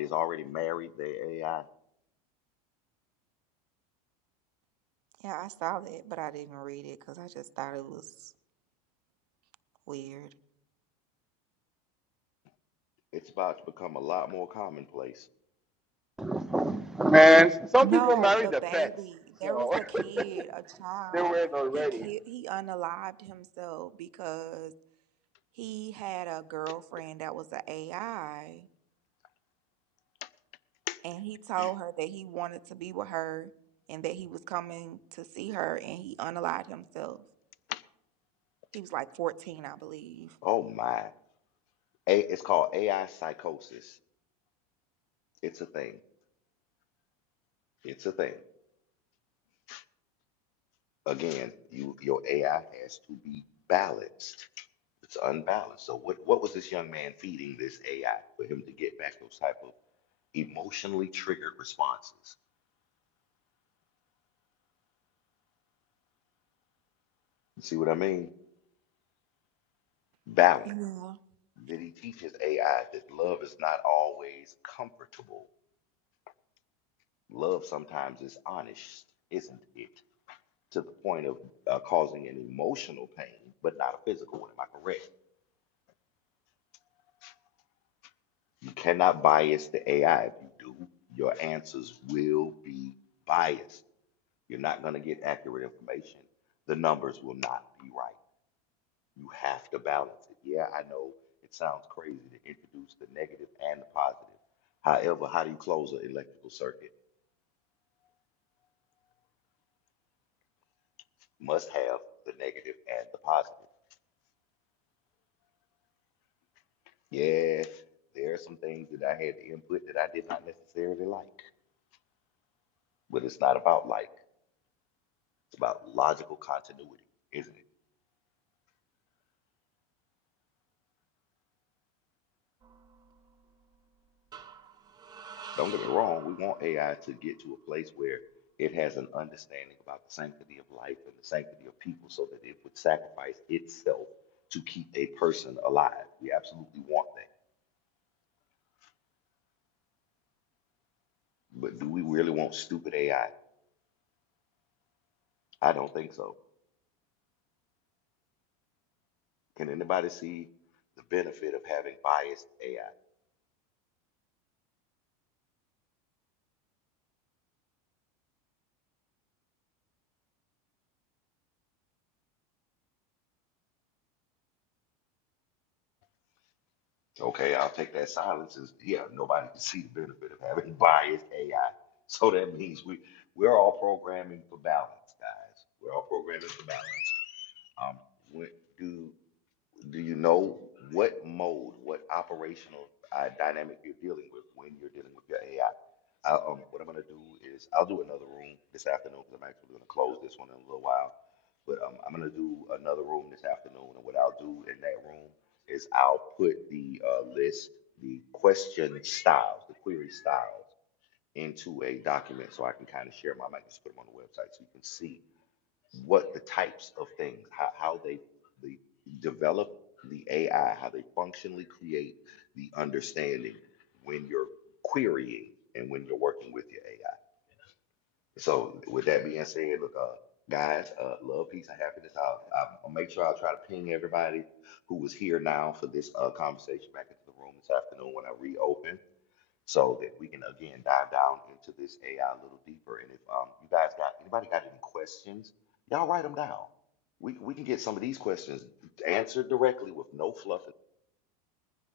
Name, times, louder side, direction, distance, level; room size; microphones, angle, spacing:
voice 1, 0.0-1.6 13.1-15.3 30.2-30.3 30.9-31.0 31.6-31.7 37.7-37.8 40.4-41.1 42.1-44.0 45.4-46.0 47.8-48.4 49.7-49.8 51.1-53.4 53.7-54.7 55.1-59.7 60.3-62.3 67.6-68.3 70.3-70.7 71.6-75.4 77.3-79.0 79.3-79.9 80.3-80.4 80.7-81.4 81.7-83.3 83.6-85.1 87.2-87.3 88.6-90.3 90.6-92.9 93.3-93.8 94.5-96.1 96.7-98.1 99.2-100.2 100.4-101.1 101.5-102.2 102.5-103.3 103.6-104.1 104.8-106.7 111.4-112.0 112.3-113.5 117.1-117.8 118.1-121.5 123.1-124.1 125.6-127.0 127.3-127.5 135.6-138.2 138.6-141.0 141.2-144.1 144.5-147.3 151.5-153.3 155.6-156.3 159.6-160.5 161.1-162.9 177.2-181.7 182.1-184.9 185.2-185.5 185.8-188.0 188.3-188.5 188.8-189.1 189.8-192.9 193.1-195.0 195.3-195.7 196.2-201.1 201.7-205.3 205.7-207.7 208.0-209.6 209.9-210.6 211.4-213.6 214.1-214.5 214.8-215.2 215.9-218.2 218.6-218.8 219.1-219.7 220.0-223.6 224.0-224.5 224.8-225.5 225.7-227.2 228.4-230.2 230.5-237.0 237.4-239.0 239.7-241.4 241.8-242.4 242.7-243.5 243.7-245.4 245.9-246.7 247.2-248.7 249.0-250.7, left 14 dB, 55° left, 0.5 m, -31 dB
voice 2, 5.2-8.3 9.9-10.3 17.8-21.3 21.7-24.7 25.6-28.7 31.0-33.5 33.9-37.2 38.7-40.4 70.7-71.2, right 16 dB, 85° right, 0.6 m, -36 dB
voice 3, 16.2-18.9 19.4-20.0 21.1-22.1, equal, ahead, 0.5 m, -23 dB
sound 1, 132.6-133.4 134.3-137.2, right 7 dB, 20° right, 1.1 m, -46 dB
19.5 x 15.5 x 3.5 m
supercardioid pair, 130°, 20 cm